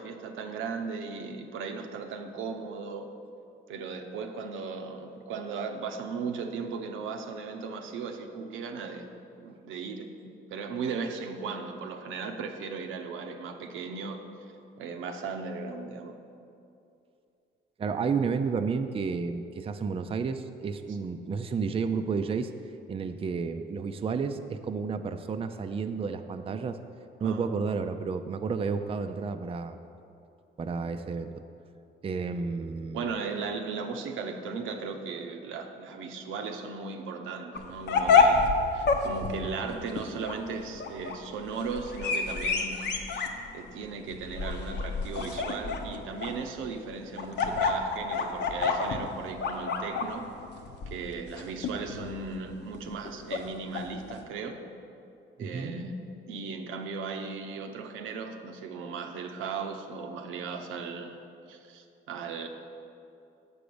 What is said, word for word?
fiesta tan grande y por ahí no estar tan cómodo, pero después cuando, cuando ha- pasa mucho tiempo que no vas a un evento masivo, decís, uh, qué gana de, de ir. Pero es muy de vez en cuando, por lo general prefiero ir a lugares más pequeños, eh, más underground, digamos. Claro, hay un evento también que, que se hace en Buenos Aires, es un, no sé si un D J o un grupo de D Js, en el que los visuales es como una persona saliendo de las pantallas. No me puedo Ah, acordar ahora, pero me acuerdo que había buscado entrada para, para ese evento. Em, bueno, en la, en la música electrónica creo que la- las visuales son muy importantes, ¿no? Como que, como que el arte no solamente es eh, sonoro, sino que también eh, tiene que tener algún atractivo visual y también eso diferencia mucho cada género, porque hay géneros por ahí como el techno, que las visuales son mucho más eh, minimalistas, creo. ujú. Eh, y en cambio hay otros géneros, no sé, como más del house o más ligados al, al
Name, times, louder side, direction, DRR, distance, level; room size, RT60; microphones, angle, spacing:
voice 1, 0.0-3.1 3.7-9.1 9.4-10.1 10.5-14.2 14.8-16.2 27.2-27.5 32.9-38.4 38.7-42.8 43.5-50.3 50.9-54.6 55.4-56.0 56.3-61.2 61.5-62.5, right 5 dB, 85° right, 4 dB, 0.7 m, -37 dB
voice 2, 17.8-22.5 22.9-26.8 27.2-29.8 30.6-31.4 32.0-33.1 55.4-55.7, right 5 dB, 30° right, 8 dB, 0.4 m, -31 dB
sound 1, 37.5-54.2, left 4 dB, 60° left, 0.9 m, -29 dB
7.0 x 5.0 x 6.8 m, 2.6 s
cardioid pair, 90°, 20 cm